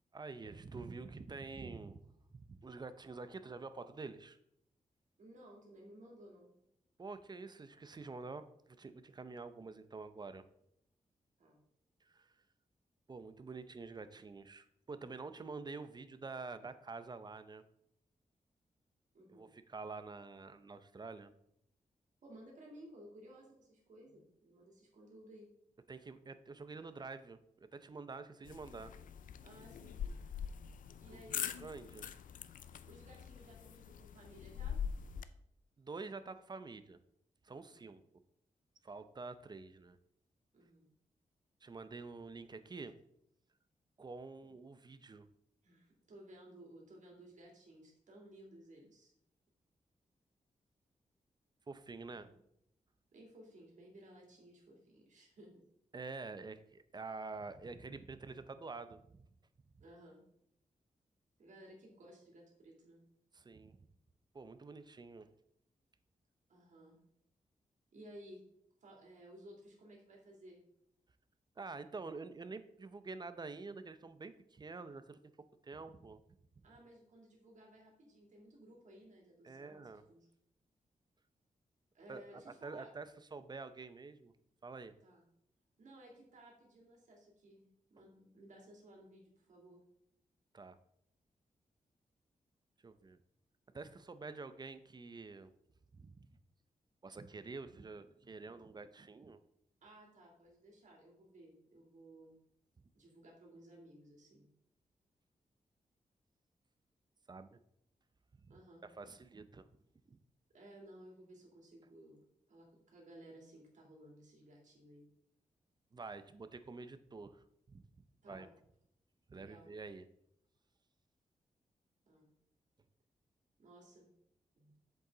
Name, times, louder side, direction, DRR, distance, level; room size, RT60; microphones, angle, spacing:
voice 1, 0.1-4.4 7.0-10.4 12.0-12.3 13.1-17.6 19.3-21.3 25.9-28.9 31.1-31.2 31.6-32.1 35.8-37.0 37.4-38.0 38.8-40.0 41.6-42.9 44.0-45.3 51.7-52.3 55.9-59.3 63.3-63.8 64.3-65.3 71.6-75.2 75.6-76.2 79.4-80.0 82.1-84.3 84.6-84.9 90.5-90.8 92.8-93.2 93.7-95.5 95.9-96.3 97.0-99.4 107.3-107.6 108.8-109.7 110.1-110.2 115.9-117.8 118.3-118.5 119.3-120.1, right 4 dB, 30° right, 12 dB, 0.6 m, -48 dB
voice 2, 5.2-6.5 11.4-11.6 19.1-19.5 22.2-25.5 29.4-30.3 31.0-31.5 32.8-34.8 37.7-38.0 40.5-40.9 45.6-49.1 52.1-52.3 53.1-55.6 59.8-60.2 61.4-63.0 66.5-67.0 67.9-68.4 68.8-70.6 76.6-80.3 81.9-82.9 85.0-85.3 85.8-87.6 87.9-89.8 99.8-102.4 102.9-104.5 108.5-108.8 110.5-112.2 112.5-115.1 118.2-118.5 119.3-119.7 122.1-122.3 123.6-124.1 124.6-124.7, right 1 dB, 70° right, -1 dB, 3.1 m, -57 dB
sound 1, 28.5-35.2, left 8 dB, 85° left, 0.5 m, -43 dB
7.8 x 7.3 x 3.9 m, 0.73 s
wide cardioid pair, 100°, 13 cm